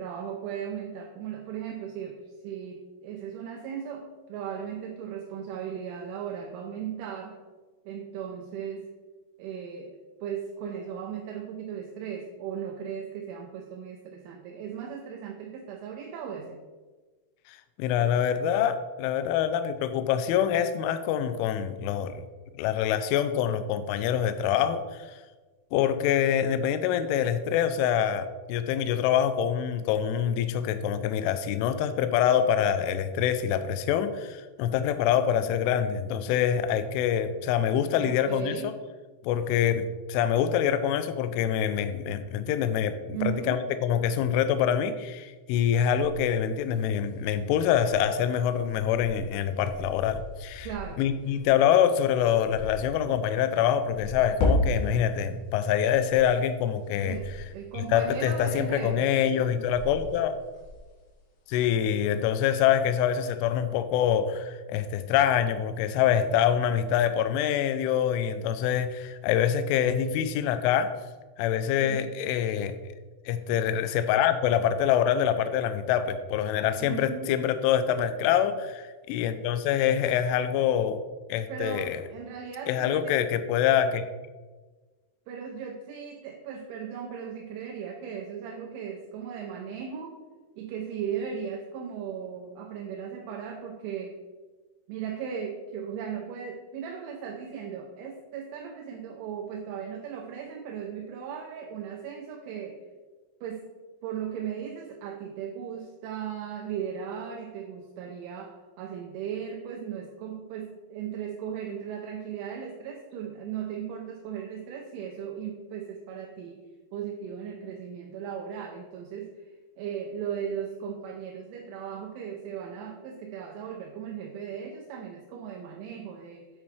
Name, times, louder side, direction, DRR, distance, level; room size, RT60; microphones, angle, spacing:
voice 1, 0.0-2.2 2.4-7.4 7.9-8.9 9.4-16.6 38.0-38.7 43.1-43.7 50.6-51.0 57.0-59.2 71.8-72.1 76.8-77.3 81.5-83.2 85.3-90.2 90.6-94.1 94.9-102.8 103.4-103.7 104.0-116.7 116.9-119.4 119.8-126.5, right 8 dB, 80° right, 2 dB, 3.1 m, -37 dB
voice 2, 17.5-22.2 22.6-25.1 25.7-38.6 39.2-50.7 51.0-57.2 57.7-60.4 61.5-70.9 71.4-72.7 73.3-81.0 81.3-82.0 82.7-84.0, left 9 dB, 85° left, 10 dB, 3.0 m, -25 dB
sound 1, 45.9-51.6 52.2-52.9 53.7-56.5 56.8-59.3 59.6-61.1 61.5-62.3, left 1 dB, 65° left, 3.8 m, -34 dB
10.0 x 8.3 x 3.2 m, 1.3 s
omnidirectional pair, 5.7 m